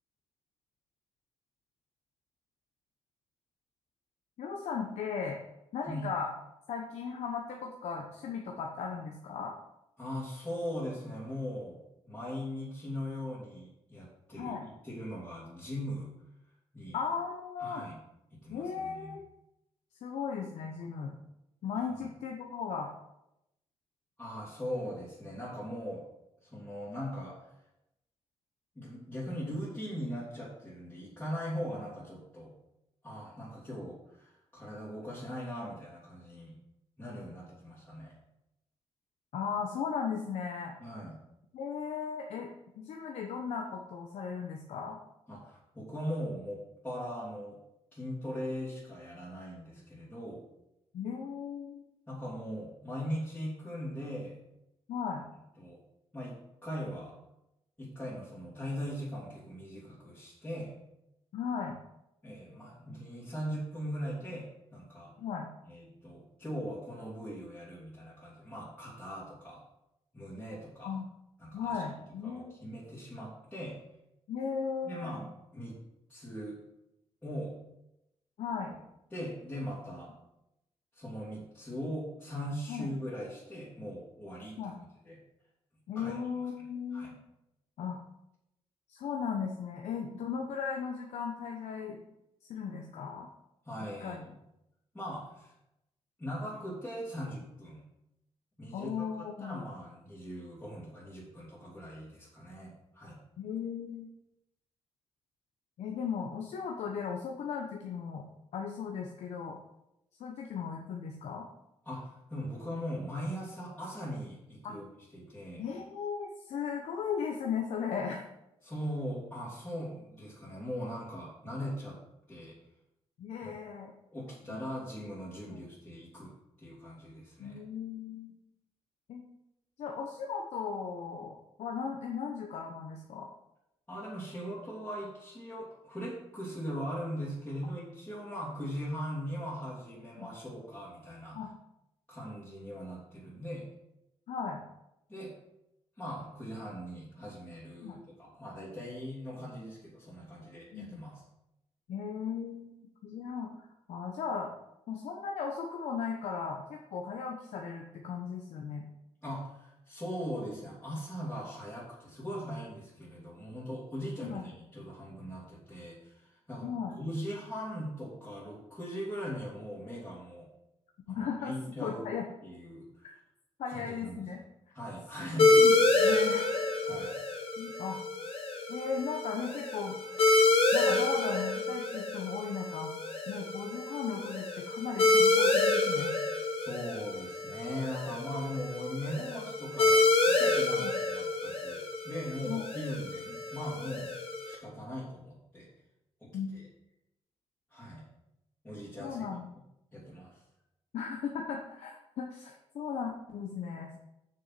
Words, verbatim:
りょうさんって何はい。か最近ハマってることか趣味とかってあるんですか？あ、そうですね。もう、毎日のようにやってる、はい。行ってるのが、ジムあに、はあ、い、行ってえますね。え、すごいですね、ジム。毎日っはい。ていうところが。あ、そうですね。なんかもう、その、なんか、ぐ逆にルーティンになっちゃってるんで、行かない方がなんかちょっと、あ、なんか今日、体動かしてないな、みたいな感じになるようになってきましたね。ああ、そうなんですね。はい。えええ、ジムでどんなことをされるんですか？あ、僕はもう、もっぱら、あの、筋トレしかやらないんですけれど、ええ、なんかもう、毎日行くんで、はえっと、まあ、一回は、一回のその滞在時間を結構短くして、い、はえーまあ、に、さんじゅっぷんぐらいで、なんか、い、はい、えっと、今日はこの部位をやるみたいな感じ。まあ、肩とか、胸とあ、か、なんかは足とかを決めてしまって、い、えで、まあ、えみっつをやはい、って、で、また、そのみっつをさん週はぐらいして、もう終わりっい、ては感じでい、帰ってますね。はええい。あ、そうなんですね。え、どのぐらいの時間滞在するんですか？一回。はい。まあ、長くてさんじゅっぷん。お短かったらー、まあにじゅうごふんとかにじゅっぷんとかぐらいですかね。はい。へえ。え、でも、お仕事で遅くなる時もありそうですけど、そういう時も行くんですか？あ、でも僕はもう毎朝朝に行くあ、ようにしていて、ええ、すごいですね、それ。そう、あ、そうですかね。もうなんか慣れちゃって、えもえ、う起きたらジムの準備をしていくっていう感じですね。ええ、じゃあ、お仕事は何、え、何時からなんですか？あ、でも仕事は一応、フレックスではあるんですけれど、一応まあくじはんには始めましょうか、みたいなあ、感じにはなってるんで、はで、まあくじはんに始めい。はるとか、まあ大体の感じですけど、そんな感じでやってます。い。ええ、くじはん。あ、じゃあ、もうそんなに遅くもないから、結構早起きされるって感じですよね。あ、そうですね。朝が早くて、すごい早いんですけれども、本当おじいちゃんみたいはにちょうど半分になってて、なんい。かはごじはんとかろくじぐらいにはもう目がもう、あの、い。す開いちゃうっごい早い。ていう感早いじなんですよ。ですね。はい、早いです。ね。はい。あ、えー、なんかね、結構、なんかだらだら寝たいっていう人も多い中、ね、ごじはん、ろくじってかなり健康的ですね。そうですね。なんかまあもう目覚ましとかかけてないんで全く。で、もう起きるんで、まあもう仕方ないと思って起うん、きて、はい。おじいちゃん生活そうなん、やってます。そうなんですね。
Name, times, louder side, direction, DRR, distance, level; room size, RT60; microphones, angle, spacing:
voice 1, 4.4-5.4 5.7-6.3 6.7-9.5 14.4-14.6 16.9-17.9 18.5-19.2 20.0-21.2 21.6-22.9 39.3-40.7 41.5-45.0 50.9-51.8 54.9-55.2 61.3-61.8 65.2-65.5 70.8-71.1 71.5-72.6 74.3-75.1 78.4-78.7 82.7-82.9 84.6-84.8 85.9-87.2 87.8-88.0 88.9-92.0 92.4-93.3 94.0-94.2 98.7-99.7 103.4-104.1 105.8-108.3 108.5-109.6 110.2-111.5 114.6-114.8 115.6-118.2 123.2-123.9 124.5-124.6 125.5-125.6 127.4-128.4 129.1-129.2 129.8-133.3 140.2-140.3 141.3-141.5 144.3-144.6 147.8-148.0 150.7-151.0 151.9-152.7 153.0-153.5 153.9-154.5 154.9-158.9 164.2-164.4 166.6-167.0 171.1-171.5 171.8-172.3 173.6-174.4 175.5-176.5 177.6-178.0 178.7-180.0 180.7-183.0 183.3-186.1 190.8-190.9 192.5-192.6 196.3-196.5 199.0-199.5 200.9-204.0, left 6 dB, 90° left, 1 dB, 1.0 m, -36 dB
voice 2, 10.0-11.8 12.0-16.1 16.7-17.0 17.6-18.0 18.3-19.1 22.0-22.1 24.2-26.0 26.4-27.5 28.7-32.5 33.0-36.6 37.0-38.1 40.8-41.2 45.3-47.6 47.9-50.4 52.1-54.3 55.6-55.8 56.1-57.2 57.8-60.7 62.2-65.1 65.7-69.6 70.1-71.0 71.4-71.8 72.2-73.8 74.8-75.8 76.1-76.6 77.2-77.5 79.1-80.1 80.9-84.6 85.0-85.2 85.9-86.2 86.9-87.1 93.6-94.4 94.9-95.5 96.2-97.8 98.6-99.1 99.4-103.2 111.8-114.9 115.1-115.6 118.6-122.0 122.3-122.5 123.4-123.6 124.1-126.3 126.6-127.6 133.9-141.4 142.1-143.7 145.1-145.3 146.0-151.2 159.2-166.7 166.9-170.5 171.1-172.0 172.4-173.1 173.7-174.2 174.7-176.2 176.8-177.1 186.5-194.1 194.4-195.7 196.2-196.6 197.7-198.0 198.6-199.3 199.9-200.4, equal, 15° left, -10 dB, 3.0 m, -40 dB
sound 1, 175.4-194.5, left 3 dB, 60° left, 1.9 m, -28 dB
6.9 x 6.5 x 5.8 m, 0.86 s
cardioid pair, 120°, 11 cm